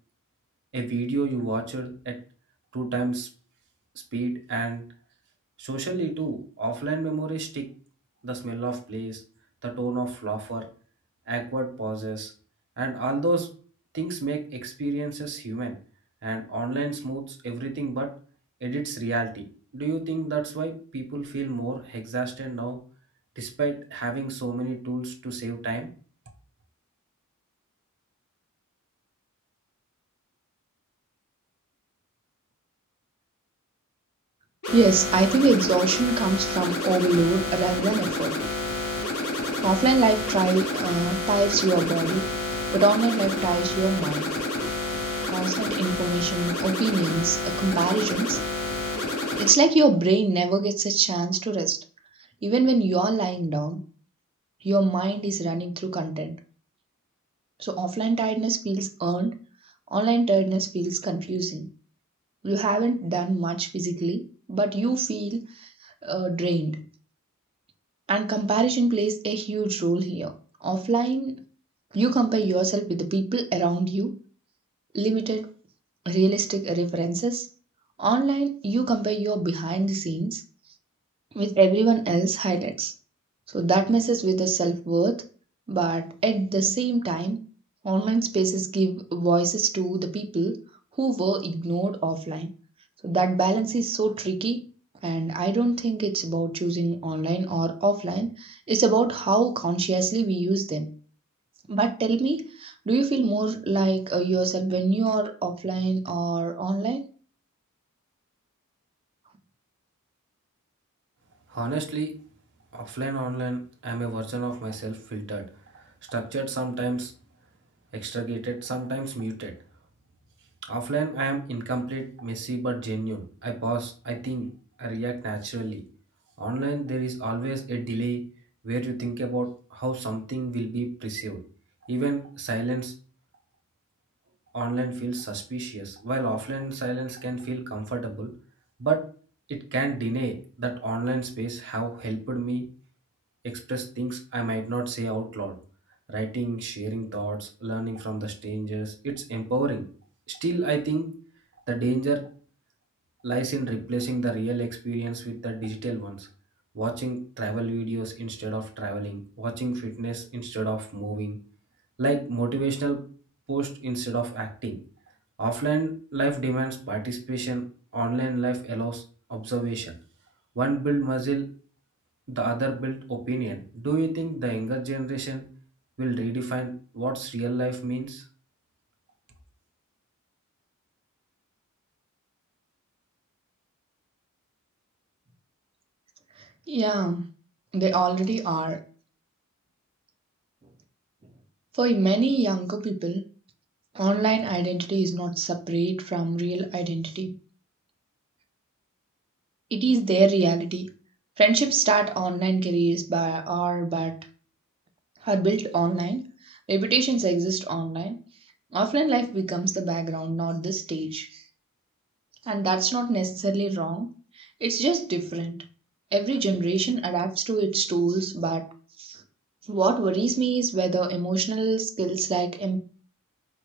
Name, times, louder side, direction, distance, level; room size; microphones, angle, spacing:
voice 1, 0.7-2.2 2.7-3.3 4.1-4.8 5.6-7.7 8.2-9.2 9.6-10.7 11.3-12.3 12.8-13.5 13.9-15.7 16.2-18.1 18.6-19.4 19.7-22.8 23.4-25.9 111.5-112.1 112.7-115.4 115.7-115.8 116.1-117.1 117.9-119.5 120.7-124.5 124.8-125.8 126.4-128.2 128.6-131.4 131.9-132.9 134.5-138.3 138.8-139.0 139.5-142.7 143.7-145.5 146.1-149.8 150.3-151.1 151.7-152.2 153.2-156.3 156.7-161.4 162.0-163.0 163.5-164.8 165.4-167.6 167.9-169.0 169.3-169.9 170.5-171.5 172.4-175.4 176.0-178.2, right 3 dB, 55° right, 0.7 m, -29 dB
sound 1, 34.6-49.5, left 2 dB, 70° left, 0.9 m, -29 dB
voice 2, 34.7-38.3 39.6-42.3 42.7-44.3 45.3-48.4 49.3-51.8 52.4-53.8 54.6-56.3 57.6-59.3 59.9-61.7 62.4-65.7 66.0-66.8 68.1-70.3 70.6-71.4 71.9-74.2 74.9-75.5 76.1-77.5 78.0-80.4 81.3-82.9 83.5-85.2 85.7-87.4 87.8-90.6 91.0-92.5 93.0-94.6 95.0-100.9 101.7-107.0 186.7-187.2 187.7-188.8 191.7-193.2 193.9-197.4 199.7-200.9 201.4-204.2 205.2-208.2 208.7-211.4 212.5-214.1 214.6-215.6 216.1-218.7 219.0-219.2 219.7-222.8, right 3 dB, 25° right, 0.3 m, -24 dB
4.3 x 2.0 x 3.0 m
head